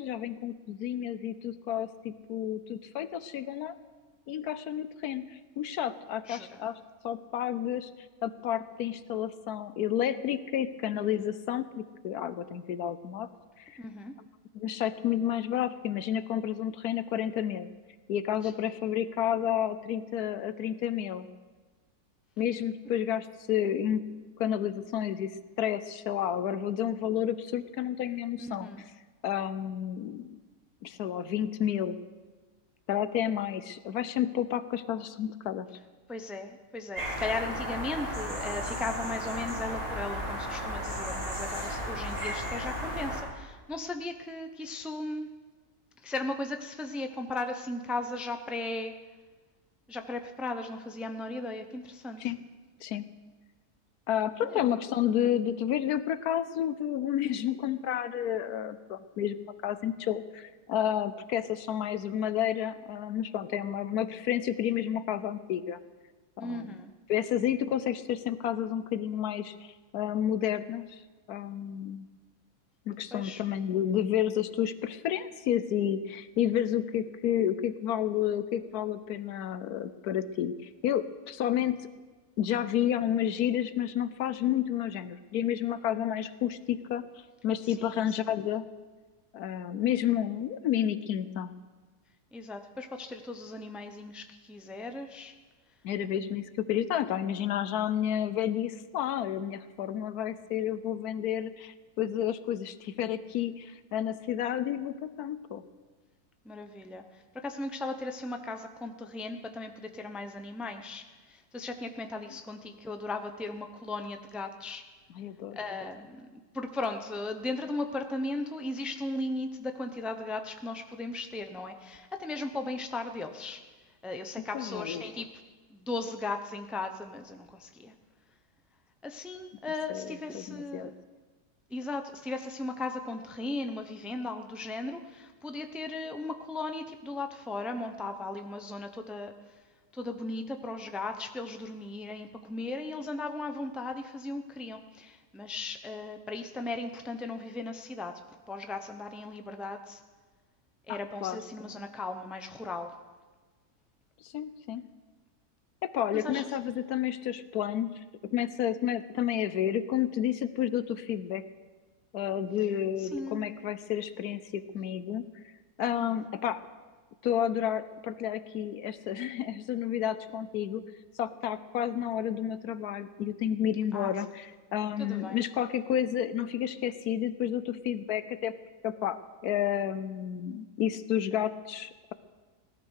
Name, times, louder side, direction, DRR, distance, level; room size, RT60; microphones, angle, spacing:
voice 1, 0.0-3.7 4.3-6.7 7.0-7.9 8.2-13.3 13.6-13.8 14.5-17.7 18.1-21.3 22.4-24.0 24.4-25.3 25.6-28.7 29.2-30.4 30.8-32.0 32.9-35.7 52.2-52.4 52.8-53.1 54.1-65.8 66.4-66.8 67.1-70.9 71.3-72.1 72.9-80.5 80.8-81.8 82.4-87.0 87.4-88.7 89.3-91.5 95.8-105.6 115.1-115.6 124.5-125.0 129.9-130.9 150.9-151.4 154.2-154.8 155.8-157.9 158.3-161.4 162.1-165.3 165.8-166.6 167.2-170.8 171.2-178.5 178.8-182.1, left 10 dB, 75° left, 14 dB, 1.2 m, -31 dB
voice 2, 6.3-6.7 10.9-11.1 13.8-14.1 18.4-18.5 28.4-28.8 36.1-45.3 46.0-49.0 49.9-52.2 54.5-54.6 66.4-66.9 73.1-73.4 87.8-88.3 92.3-95.3 106.4-114.8 115.5-123.6 124.0-125.4 125.7-127.9 129.0-130.9 131.7-139.3 139.9-148.2 148.5-150.0 150.9-152.9 156.1-156.5 163.0-163.4 165.9-166.3 173.9-174.1 175.0-175.4, left 2 dB, ahead, 6 dB, 0.6 m, -37 dB
sound 1, 36.9-43.2, equal, 25° right, 5.0 m, -34 dB
17.0 x 13.0 x 6.5 m, 1.3 s
omnidirectional pair, 1.6 m